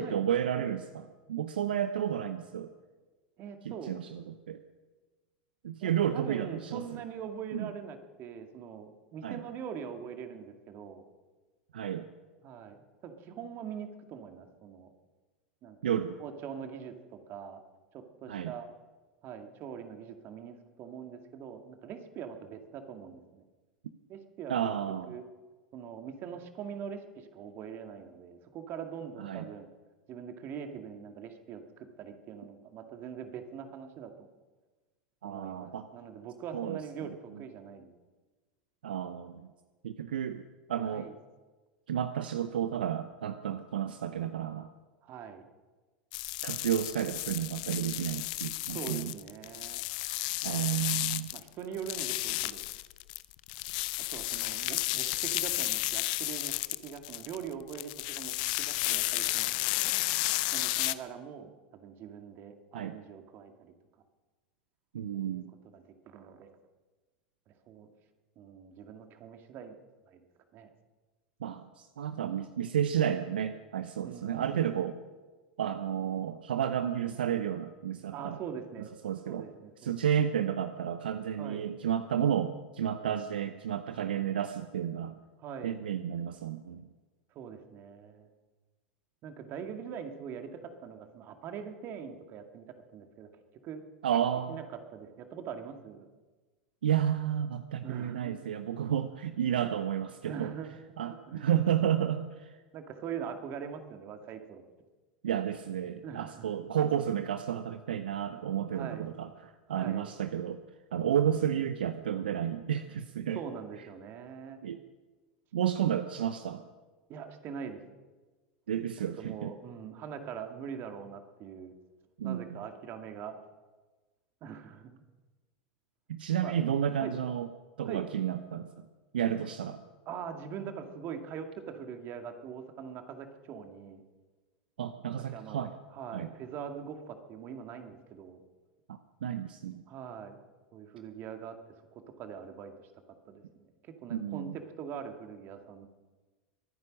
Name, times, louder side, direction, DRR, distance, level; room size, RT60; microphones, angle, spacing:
voice 1, 0.0-2.7 3.6-4.6 5.6-6.9 7.5-7.7 9.2-9.4 11.7-12.1 15.8-16.1 18.3-18.6 24.5-25.1 29.2-29.5 35.2-35.9 36.5-37.1 38.8-39.5 39.8-40.4 40.7-41.1 41.9-44.7 46.4-49.1 50.4-51.3 62.7-62.9 64.9-65.5 71.4-75.0 75.6-78.4 79.0-79.5 79.8-85.2 85.6-86.8 94.0-94.6 96.8-100.5 101.0-102.5 105.2-110.6 110.9-113.4 114.6-114.8 115.5-116.6 118.7-119.5 122.2-122.6 126.1-127.5 127.8-128.9 129.1-129.8 134.8-135.7 136.1-136.3 138.9-139.8 144.1-144.6, right 9 dB, 75° right, 10 dB, 0.7 m, -31 dB
voice 2, 3.4-3.9 5.8-11.0 12.4-12.8 13.0-14.9 15.6-15.8 16.2-17.6 17.9-18.7 19.2-23.4 24.1-24.6 25.1-25.2 25.7-29.7 30.1-34.3 35.2-37.9 40.8-41.1 45.0-45.4 48.7-49.8 51.3-52.6 54.1-59.6 60.5-63.7 65.1-65.4 65.7-66.5 67.5-67.9 68.4-69.8 70.1-70.2 70.5-70.7 74.0-74.5 78.1-79.0 79.3-80.3 81.4-81.7 85.4-85.8 87.3-88.3 89.2-93.3 93.6-93.8 94.5-94.6 94.9-96.1 97.8-98.7 99.4-99.7 100.2-100.8 101.3-101.5 102.7-104.6 106.0-106.7 108.7-109.1 109.7-110.1 110.9-111.6 113.3-114.6 117.1-117.8 119.0-121.7 122.2-123.4 124.4-125.0 126.4-126.6 127.0-127.1 127.8-128.1 130.1-134.0 135.3-138.4 139.9-140.4 140.7-141.6 141.9-142.9 143.3-145.9, right 7 dB, 45° right, 6 dB, 2.1 m, -43 dB
sound 1, 46.1-51.5 51.8-60.9, left 20 dB, 55° left, 0.6 m, -32 dB
23.0 x 9.8 x 6.4 m, 1.3 s
hypercardioid pair, 85°, 5 cm